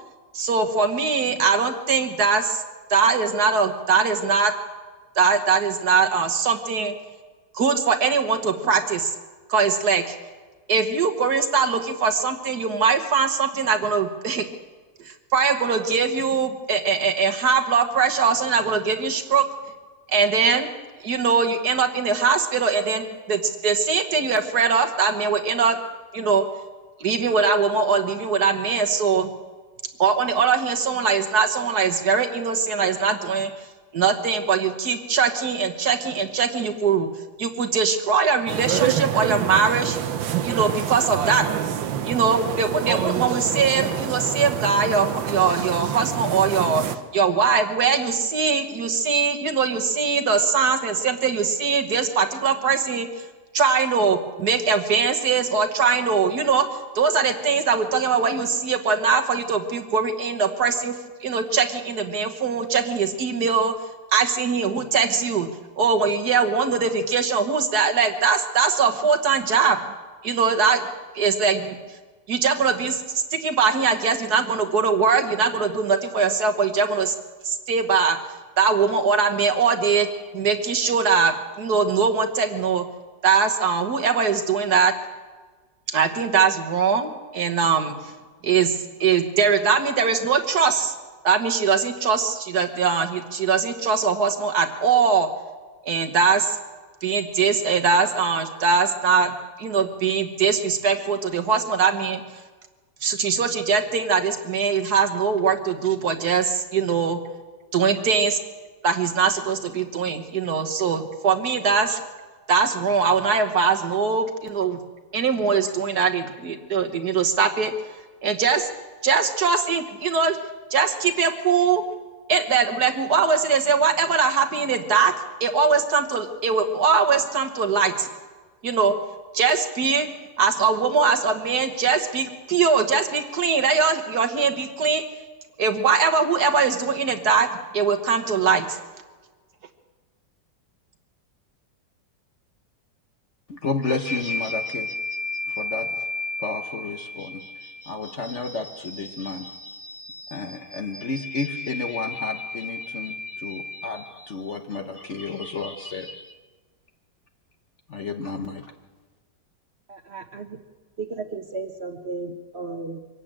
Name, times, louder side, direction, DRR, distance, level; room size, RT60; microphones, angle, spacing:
voice 1, 0.3-2.6 2.9-4.5 5.2-6.9 7.5-9.1 9.5-10.1 10.7-14.4 15.0-19.4 20.1-20.7 21.0-25.8 26.1-26.4 27.0-29.3 30.0-33.5 33.9-37.1 37.4-40.0 40.4-41.5 42.0-46.8 47.1-53.1 53.5-56.7 56.9-63.7 64.1-65.5 65.8-69.8 70.2-70.9 71.1-71.8 72.3-73.0 73.3-77.1 77.4-78.2 78.6-80.1 80.3-82.8 83.2-84.9 85.9-87.9 88.4-90.9 91.2-95.3 95.8-96.5 97.0-102.2 103.0-107.2 107.7-108.4 108.8-112.0 112.5-114.8 115.1-117.7 118.2-118.7 119.0-120.4 120.7-121.8 122.3-125.1 125.4-128.1 128.6-129.0 129.3-130.1 130.4-135.0 135.6-137.5 137.7-138.8, right 5 dB, 60° right, 5 dB, 1.7 m, -21 dB
sound 1, 38.5-47.0, right 10 dB, 85° right, 1.6 m, -27 dB
voice 2, 143.5-156.4 157.9-158.7, left 3 dB, 45° left, 5 dB, 1.1 m, -30 dB
voice 3, 159.9-160.6 161.0-163.0, right 3 dB, 40° right, 6 dB, 1.2 m, -34 dB
24.0 x 12.5 x 8.8 m, 1.4 s
omnidirectional pair, 2.0 m